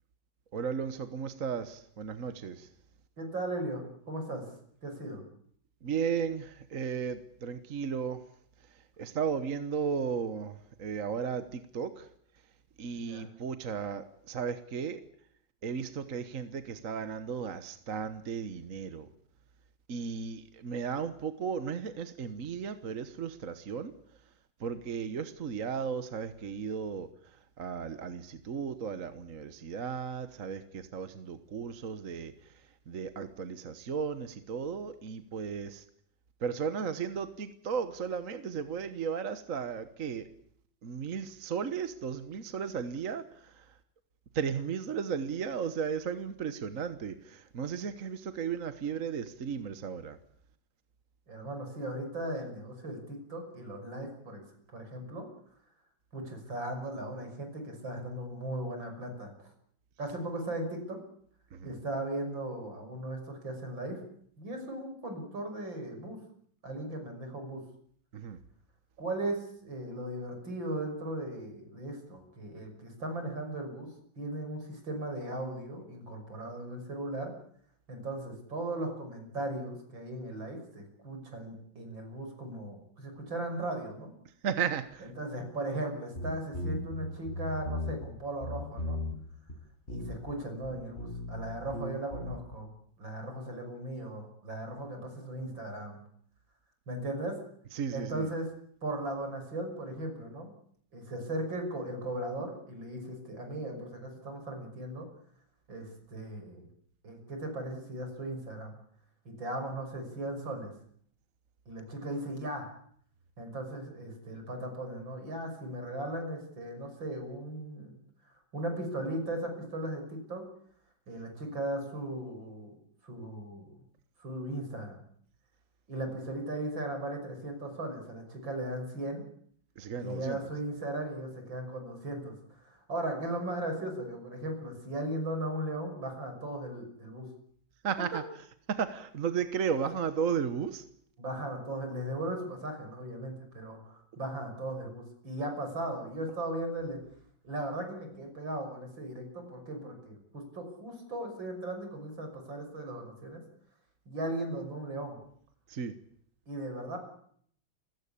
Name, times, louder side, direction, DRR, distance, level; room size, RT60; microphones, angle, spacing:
voice 1, 0.5-2.7 5.8-8.2 8.7-12.1 12.8-15.0 15.6-19.1 19.9-23.9 24.6-32.6 32.9-35.8 36.4-40.3 40.8-43.7 44.3-50.2 61.5-61.8 68.1-68.4 84.4-85.1 97.7-98.3 129.8-130.4 137.8-138.2 138.7-140.8 155.7-155.9, right 6 dB, 45° right, 11 dB, 1.4 m, -35 dB
voice 2, 3.2-5.2 13.0-13.2 51.3-54.4 54.7-55.3 56.1-59.5 60.0-61.0 61.6-64.0 64.4-66.2 66.6-67.6 69.0-73.9 74.2-77.3 77.9-84.1 85.2-89.0 89.9-92.7 93.0-96.0 96.9-97.4 97.9-98.5 98.8-100.5 100.9-105.1 105.7-106.7 107.0-108.7 109.2-110.7 111.7-112.7 113.4-118.0 118.5-120.4 121.1-122.7 123.0-123.8 124.2-125.0 125.9-129.2 130.0-137.3 141.2-147.0 147.4-153.4 154.1-155.2 156.5-157.0, right 1 dB, 75° right, 5 dB, 6.7 m, -37 dB
sound 1, 86.2-88.1 88.4-89.2 89.5-89.6 89.9-90.3 90.6-92.6, left 1 dB, 30° left, 6.9 m, -36 dB
29.5 x 16.5 x 8.5 m, 0.65 s
omnidirectional pair, 2.1 m